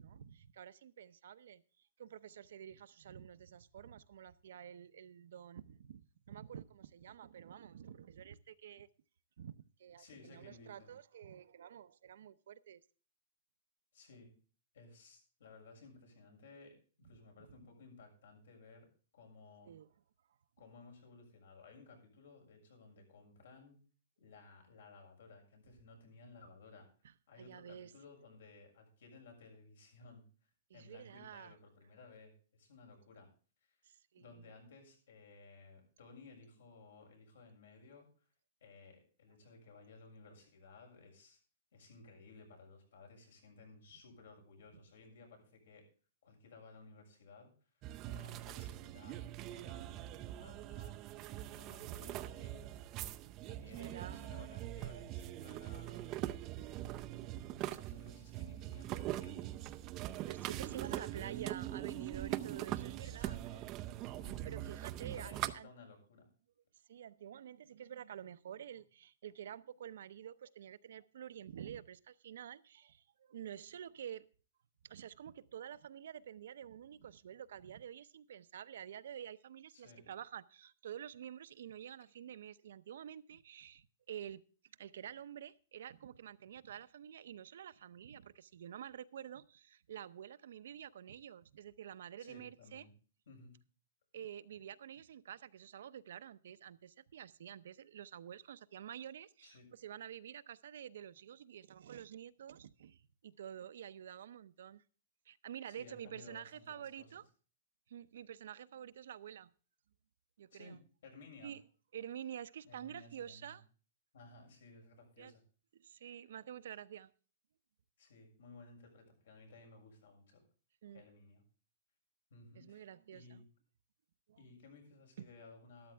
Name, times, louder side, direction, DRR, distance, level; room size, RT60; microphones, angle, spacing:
voice 1, 0.0-1.6 2.0-8.9 9.4-12.8 19.7-19.9 27.4-27.9 30.7-31.5 33.8-34.5 51.8-52.0 53.6-54.2 60.2-63.4 64.5-65.7 66.9-74.3 74.8-84.4 84.8-92.9 94.1-104.8 105.3-107.2 107.9-109.5 110.4-110.8 111.4-111.6 111.9-113.6 115.2-115.3 115.8-117.1 120.8-121.0 122.6-123.4 124.3-124.4 125.2-125.3, right 9 dB, 65° right, 14 dB, 0.7 m, -49 dB
voice 2, 10.0-10.9 13.9-14.4 14.7-18.9 19.1-19.7 20.6-23.8 24.2-26.9 27.3-30.3 30.7-33.3 33.6-33.8 34.2-38.1 38.6-41.4 41.7-45.8 46.2-47.5 48.0-51.0 51.5-52.8 53.5-56.1 57.1-59.5 60.8-61.0 61.9-62.3 63.0-63.6 64.2-64.7 65.0-66.3 79.7-80.1 92.2-92.9 93.3-93.6 99.4-99.7 105.7-107.1 110.5-111.5 112.7-113.6 114.1-115.4 118.0-120.4 120.9-121.4 122.3-123.5 124.4-125.9, left 3 dB, 80° left, 3 dB, 6.9 m, -58 dB
sound 1, 47.8-65.5, right 14 dB, 25° right, 0.5 m, -42 dB
13.0 x 12.5 x 3.4 m, 0.39 s
hypercardioid pair, 170°, 0 cm